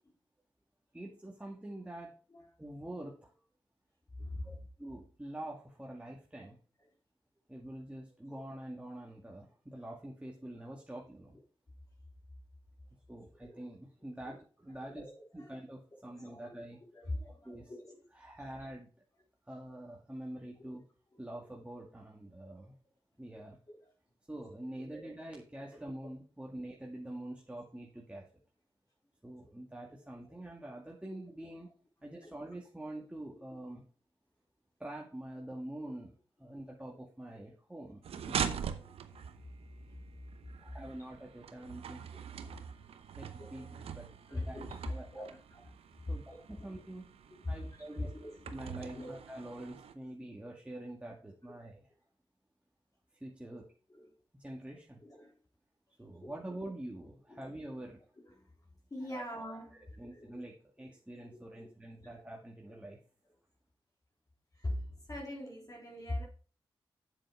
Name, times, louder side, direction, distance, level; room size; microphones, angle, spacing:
voice 1, 0.9-2.1 2.6-3.3 4.4-6.6 7.5-11.4 13.1-14.4 14.6-15.1 15.3-16.8 17.5-17.7 18.1-18.9 19.5-20.8 21.2-22.8 23.2-23.6 24.3-28.3 29.2-31.7 32.0-33.9 34.8-36.1 36.4-38.6 40.6-42.0 43.2-44.6 44.9-45.2 46.1-47.1 47.5-48.1 48.5-51.8 53.2-53.7 54.3-55.0 56.0-58.0 59.1-59.2 59.7-63.0, right 1 dB, 10° right, 1.9 m, -46 dB
voice 2, 4.2-4.9 6.4-6.5 13.4-13.6 14.3-14.4 14.8-15.6 16.0-16.6 16.9-18.0 20.6-20.7 21.1-21.2 23.7-23.9 24.8-25.1 32.2-32.3 38.8-38.9 42.3-42.6 43.5-43.7 44.3-45.7 46.0-46.7 47.4-47.6 47.9-49.1 53.9-54.1 55.0-55.3 56.2-56.3 57.3-57.4 58.2-58.5 58.9-60.4 61.2-61.3 62.0-62.2 64.5-66.2, left 1 dB, 40° left, 3.5 m, -43 dB
sound 1, 38.0-49.9, right 8 dB, 90° right, 0.8 m, -43 dB
7.5 x 7.5 x 4.6 m
cardioid pair, 55°, 10 cm